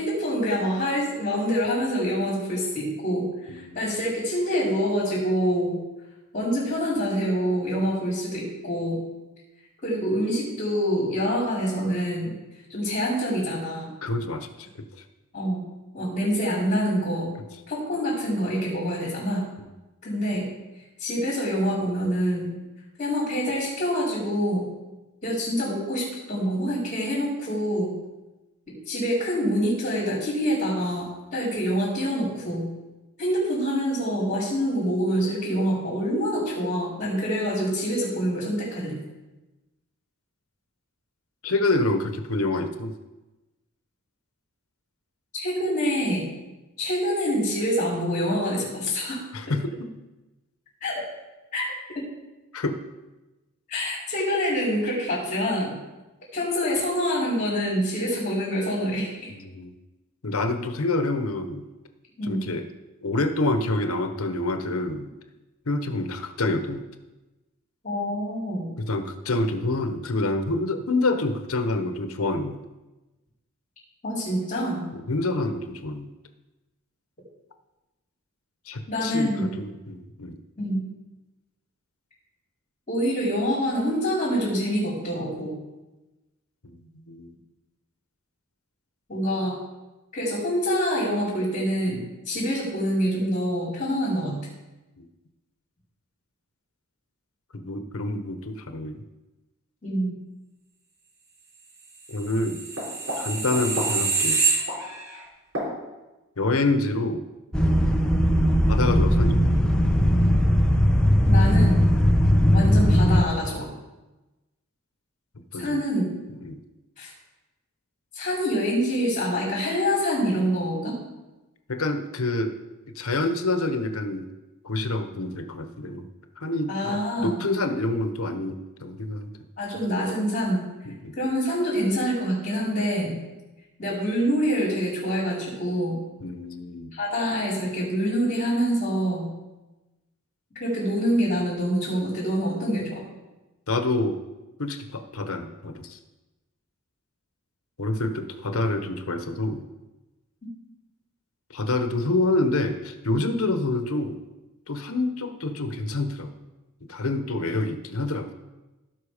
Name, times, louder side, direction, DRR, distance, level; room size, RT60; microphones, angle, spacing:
voice 1, 0.0-5.8 6.3-9.0 9.8-12.3 12.7-13.9 15.3-15.6 15.9-17.3 17.7-19.5 20.0-20.6 21.0-22.5 23.0-24.7 25.2-27.9 28.7-32.7 33.2-39.0 45.3-46.3 46.8-49.2 49.5-49.6 50.8-51.0 51.5-51.7 51.9-52.0 53.7-55.7 56.3-59.3 62.2-62.4 67.8-68.7 74.0-74.9 78.9-79.5 80.6-80.8 82.9-85.5 89.1-89.6 90.1-94.4 99.8-100.1 111.2-111.9 112.5-113.7 115.6-116.1 117.0-117.1 118.1-121.0 126.7-127.3 129.6-130.6 131.2-133.2 133.8-136.0 136.9-139.3 140.6-143.0, equal, 35° left, -10 dB, 4.8 m, -26 dB
voice 2, 14.0-14.5 41.4-42.9 49.3-49.9 52.5-52.8 59.3-59.7 60.2-61.6 62.2-62.6 63.0-65.1 65.7-66.8 68.8-72.6 74.9-76.1 78.7-80.4 86.6-86.8 87.1-87.3 95.0-95.1 97.5-99.0 102.1-102.6 103.2-104.4 106.4-107.2 108.7-109.5 115.5-115.8 116.4-116.6 121.7-122.5 122.9-124.3 124.6-126.1 126.4-129.3 130.8-131.1 136.2-136.9 143.7-144.2 144.6-146.0 147.8-149.6 151.5-154.2 154.7-156.3 156.9-158.3, left 2 dB, 75° left, 7 dB, 1.0 m, -27 dB
sound 1, 102.2-105.2 105.5-105.7, right 3 dB, 70° right, 3.8 m, -26 dB
sound 2, 107.5-113.2, equal, 5° left, 0.9 m, -19 dB
17.0 x 5.8 x 5.0 m, 1.1 s
head